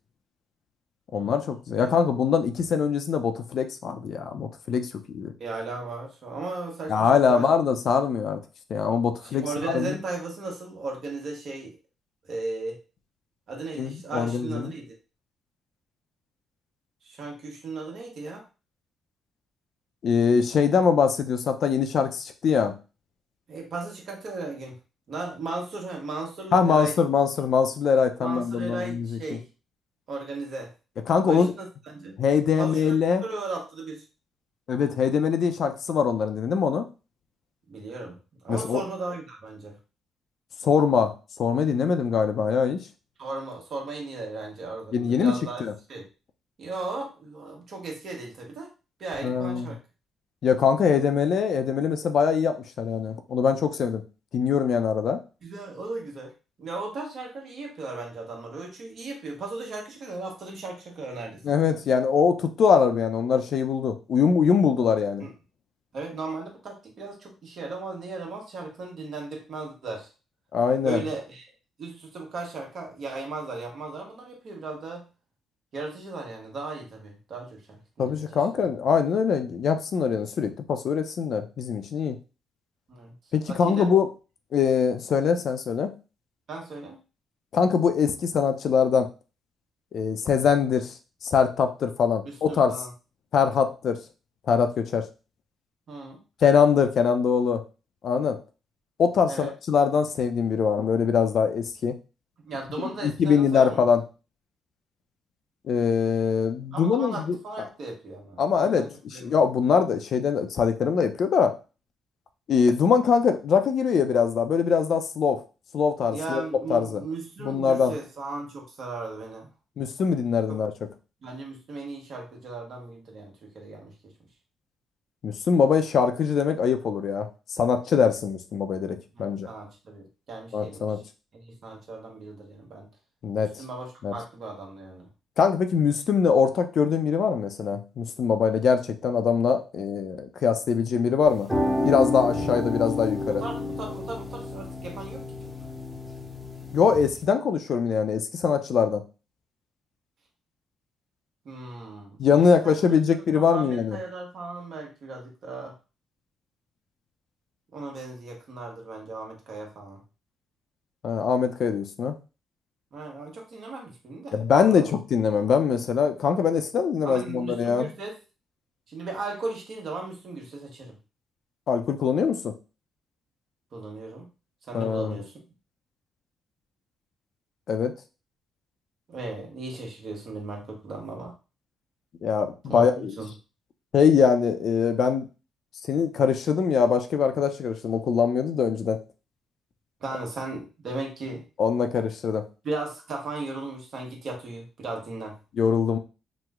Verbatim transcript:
Onlar çok güzel. Ya kanka bundan iki sene öncesinde Botuflex vardı ya. Botuflex çok iyiydi. E hala var ama Ya saçma hala sapan. var da sarmıyor artık işte ya. Ama Şimdi Botuflex organizenin sardı. tayfası nasıl? Organize şey eee adı neydi? Kim? Aa, üçlünün adı Organize. neydi? Şu anki üçlünün adı neydi ya? Ee, şeyden mi bahsediyorsun? Hatta yeni şarkısı çıktı ya. E, pası çıkartıyor her gün. Na, Mansur, he, Ha Mansur'la Mansur, Eray. Mansur, Mansur Eray. Tam ben de Mansur ondan Eray diyecektim. şey organize. Ya kanka onun Barış nasıl sence? Alışveriş H D M L, kuruyor haftada bir. evet H D M L diye şarkısı var onların, dedin değil mi onu? Biliyorum. Ama Mesela o sorma daha güzel bence. Sorma. Sormayı dinlemedim galiba ya hiç. Sorma, sorma en iyileri bence Yeni, aralarında. yeni mi Biraz daha çıktı? şey. Yo, çok eski de değil tabii de. Bir aylık falan Ha. şarkı. Ya kanka H D M L, H D M L mesela bayağı iyi yapmışlar yani. Onu ben çok sevdim. Dinliyorum yani arada. Güzel, o da güzel. Ya o tarz şarkıları iyi yapıyorlar bence adamlar. Ölçü iyi yapıyor. Pasoda şarkı çıkarıyor. Haftada bir şarkı çıkarıyor neredeyse. Evet yani o tuttu arada yani. Onlar şeyi buldu. Uyum uyum buldular Hı. yani. Evet, normalde bu taktik biraz çok işe yaramaz. Ne yaramaz? Şarkılarını dinlendirmezler. Aynen. Öyle e, üst üste bu kadar şarkı yaymazlar, yapmazlar. Bunlar yapıyor, biraz da yaratıcılar yani. Daha iyi tabii. Daha çok şarkı Tabii ki dinlemek için. kanka aynen öyle. Yapsınlar yani, sürekli paso üretsinler. Bizim için iyi. Evet. Peki Bak kanka yine bu e, söyle sen söyle. sen söyle. Kanka bu eski sanatçılardan e, Sezen'dir, Sertab'dır falan. O Müslüm tarz. falan. Ferhat'tır. Ferhat Göçer. Hı. Kenan'dır, Kenan Doğulu. Anladın? O tarz Evet. sanatçılardan sevdiğim biri var mı? Böyle biraz daha eski. Ya Duman'ı da eskiden de iki binliler sayamam. falan. Ee, Ama Duman Duman'ın aktif bir- olarak da yapıyor ama. ama Ondan evet çok ş- memnunum. ya bunlar da şeyden Sadıklarım da yapıyor da ee, Duman kanka rock'a giriyor ya biraz daha. Böyle biraz daha slow. Slow tarzı, Ya slow pop Mü- tarzı. Müslüm Bunlardan. Gürses falan çok sarardı beni. Müslüm mü dinlerdin daha Çok. çok? Bence Müslüm en iyi şarkıcılardan biridir yani, Türkiye'de gelmiş geçmiş. Müslüm Baba'ya şarkıcı demek ayıp olur ya. Sanatçı dersin Müslüm Baba'ya direkt Yani bence. sanatçı tabii. Gelmiş Sanat, sanatçı. geçmiş. En iyi sanatçılardan biridir yani ben. Müslüm Net. Baba çok Net. farklı bir adamdı yani. Kanka peki Müslüm'le ortak gördüğün biri var mı mesela? Müslüm Baba'yla gerçekten adamla e, kıyaslayabileceğin biri var mı? Biraz daha aşağıda, biraz daha yukarı. Bunlar bu tarz bu tarz bu tarz artık yapan yok ki. Yo eskiden konuşuyorum yine yani eski sanatçılardan. Hmm. Yanına Eski yaklaşabilecek biri var mı Muhammed yani? Kaya'lar falan belki birazcık daha ona benziyor, yakınlardır bence, Ahmet Kaya falan. Ha, Ahmet Kaya diyorsun ha? Ha, ama çok dinlemem hiçbirini de. Ya ben de çok dinlemem. Ben mesela kanka ben eskiden Ama dinlemezdim onları Müslüm ya. Gürses, şimdi bir alkol içtiğim zaman Müslüm Gürses açarım. Alkol kullanıyor musun? Kullanıyorum. Sen de Ha, kullanıyorsun. evet. Ee, niye şaşırıyorsun benim alkol kullanmama? Ya baya Unutmuşsun. şey yani e, ben seni karıştırdım ya. Başka bir arkadaşla karıştırdım. O kullanmıyordu da önceden. Yani sen demek ki Onunla karıştırdım. biraz kafan yorulmuş. Sen git yat uyu. Biraz dinlen. Yoruldum.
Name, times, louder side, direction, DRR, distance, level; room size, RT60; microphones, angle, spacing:
voice 1, 1.1-5.3 6.9-8.4 8.7-9.5 9.7-9.9 13.8-14.7 20.0-22.7 26.5-29.2 31.1-31.5 32.2-33.2 34.7-36.9 38.5-38.8 40.6-42.8 44.9-45.3 45.6-45.7 49.2-49.7 50.4-54.0 54.3-55.2 61.4-65.3 70.5-71.0 78.0-82.2 83.3-84.1 84.5-85.9 87.5-89.1 89.9-90.9 91.2-92.8 93.3-94.0 94.5-95.1 96.4-97.6 98.0-98.4 99.0-101.9 102.8-104.0 105.7-107.7 108.4-111.5 112.5-115.4 115.7-116.4 116.7-117.0 117.4-117.9 119.8-120.7 125.2-127.3 127.6-129.5 130.5-131.0 133.2-133.6 134.0-134.1 135.4-141.5 141.8-143.4 146.7-149.0 152.2-154.0 161.0-162.2 164.3-167.9 171.7-172.5 174.7-175.2 177.7-177.9 182.2-183.1 183.9-185.3 185.9-189.0 191.6-192.4 195.6-196.0, left 6 dB, 60° left, 7 dB, 0.5 m, -23 dB
voice 2, 5.4-7.5 9.3-11.8 12.3-12.8 13.5-14.9 17.0-18.4 23.5-24.8 25.1-26.9 28.2-29.5 30.1-30.7 31.2-32.2 32.6-32.8 33.2-34.0 37.7-39.8 43.2-45.6 45.9-46.1 46.6-48.7 49.0-49.8 55.4-56.3 56.6-61.4 65.2-65.3 65.9-70.1 70.8-71.4 71.8-75.1 75.7-78.2 78.6-78.7 82.9-83.1 83.5-83.9 86.5-87.0 92.2-92.9 95.9-96.2 99.3-99.5 102.4-103.8 106.7-109.3 116.1-119.5 120.5-120.6 121.2-123.9 129.1-131.0 131.3-132.9 133.4-135.1 143.3-145.4 151.4-152.8 153.3-155.8 157.7-160.0 162.9-164.9 167.0-168.2 168.9-171.0 173.7-174.3 174.7-175.3 179.1-181.3 182.6-183.3 190.0-191.4 192.6-195.4, right 3 dB, 55° right, 1 dB, 1.1 m, -36 dB
sound 1, 141.3-147.2, left 2 dB, 5° right, 0.7 m, -30 dB
3.0 x 2.1 x 3.5 m, 0.32 s
cardioid pair, 90°, 0 cm